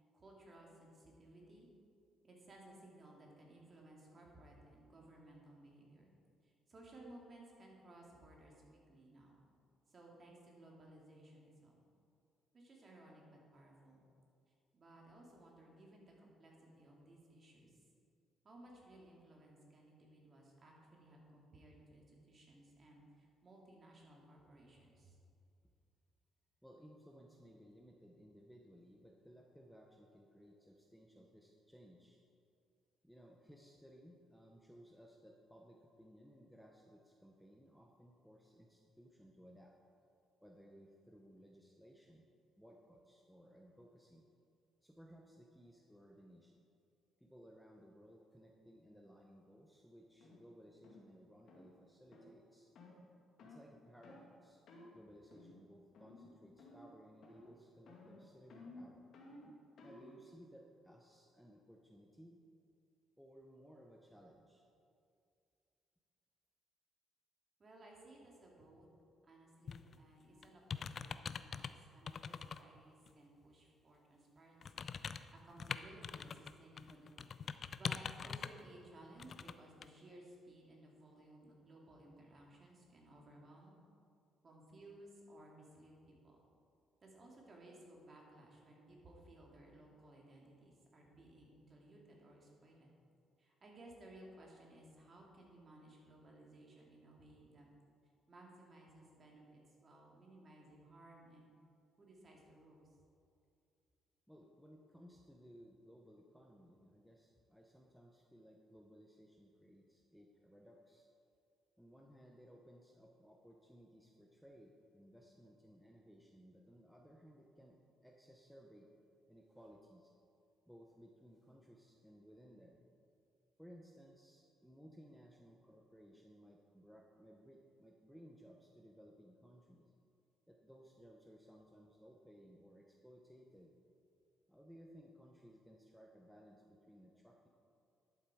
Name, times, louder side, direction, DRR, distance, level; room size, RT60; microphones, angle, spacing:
voice 1, 0.0-1.7 2.2-6.1 6.4-9.4 9.9-11.8 12.5-14.1 14.7-17.8 18.4-25.2 67.6-68.9 69.2-74.8 75.3-83.7 84.4-86.4 87.0-92.9 93.4-97.7 98.3-101.5 102.0-103.0, right 1 dB, 35° right, -2 dB, 2.4 m, -59 dB
voice 2, 26.6-32.2 33.0-39.7 40.4-42.2 42.6-44.3 44.8-46.6 47.2-52.7 53.4-54.6 54.9-59.1 59.8-62.4 63.2-64.7 102.3-102.5 104.3-111.1 111.8-117.8 118.0-118.9 119.3-120.1 120.7-122.8 123.6-129.9 130.5-133.7 134.5-137.5, equal, ahead, 0 dB, 0.8 m, -60 dB
sound 1, 50.2-50.4 50.8-51.1 51.5-51.7 52.1-52.3 52.8-53.0 53.4-53.7 54.0-54.3 54.7-54.9 55.3-55.7 55.9-56.3 56.6-57.0 57.2-57.6 57.9-60.2, left 2 dB, 65° left, 1.7 m, -56 dB
sound 2, 69.7-69.9 70.4-71.7 72.1-72.6 73.1-73.2 74.6-76.5 76.8-78.6 79.2-79.5 79.8-79.9, left 6 dB, 45° left, 0.4 m, -43 dB
11.0 x 7.4 x 4.9 m, 2.4 s
cardioid pair, 100°, 0 cm